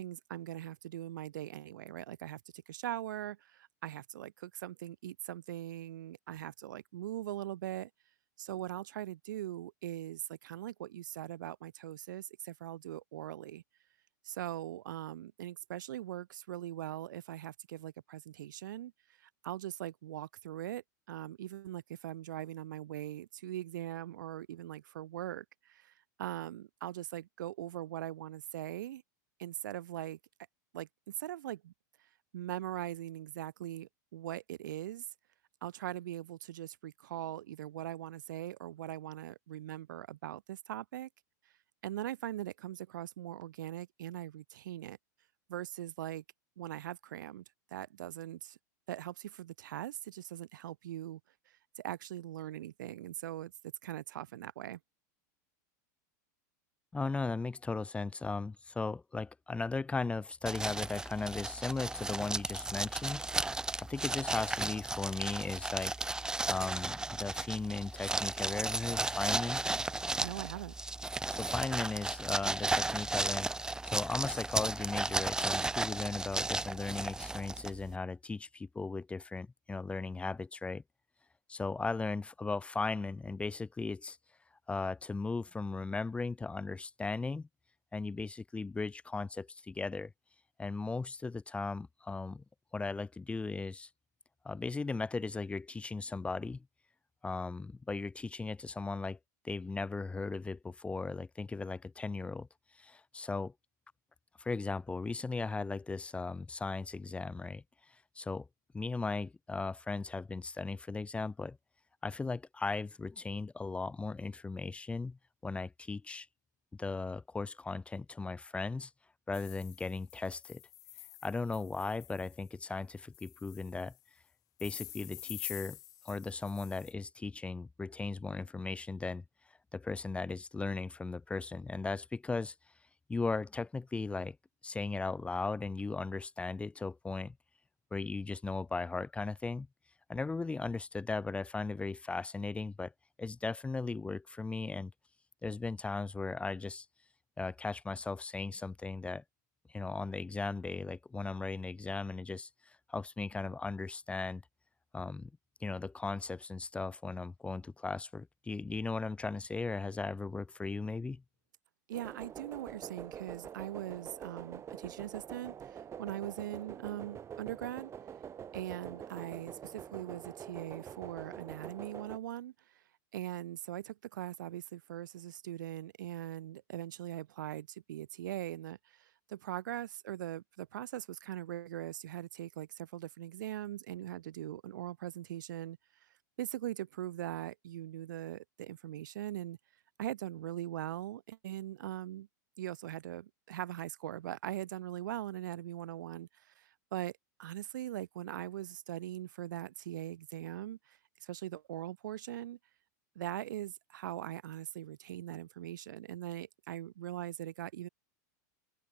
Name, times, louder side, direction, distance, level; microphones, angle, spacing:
voice 1, 0.0-7.9 8.4-13.6 14.2-18.9 19.2-20.8 21.1-29.0 29.4-30.2 30.7-31.7 32.3-35.0 35.6-41.1 41.8-45.0 45.5-46.2 46.6-47.4 47.7-48.6 48.9-51.2 51.8-54.8 70.2-70.7 161.9-167.9 168.5-172.5 173.1-185.8 186.4-189.6 190.0-192.3 192.6-196.3 196.6-197.1 197.4-202.6 203.2-207.9, right 13 dB, 80° right, 2.4 m, -41 dB
voice 2, 56.9-63.2 63.8-69.6 71.3-80.8 81.5-84.2 84.7-87.5 87.9-90.1 90.6-92.4 92.7-93.9 94.4-96.6 97.2-99.2 99.4-102.5 102.8-103.5 104.4-107.6 108.2-108.5 108.7-111.6 112.0-115.2 115.4-116.3 116.7-118.9 119.3-120.6 121.2-123.9 124.6-125.8 126.0-129.2 129.7-132.5 133.1-134.4 134.6-137.3 137.9-139.7 140.1-142.9 143.2-144.9 145.4-146.8 147.4-149.2 149.7-152.5 152.9-154.4 154.9-155.3 155.6-161.2, left 3 dB, 10° left, 1.4 m, -37 dB
sound 1, 60.5-78.0, right 2 dB, 5° right, 0.6 m, -35 dB
sound 2, 119.3-122.5 123.1-123.9 124.6-126.9, left 13 dB, 35° left, 1.5 m, -47 dB
synth steam engine, 161.9-172.2, right 8 dB, 25° right, 4.1 m, -46 dB
hypercardioid pair, 115°, 10 cm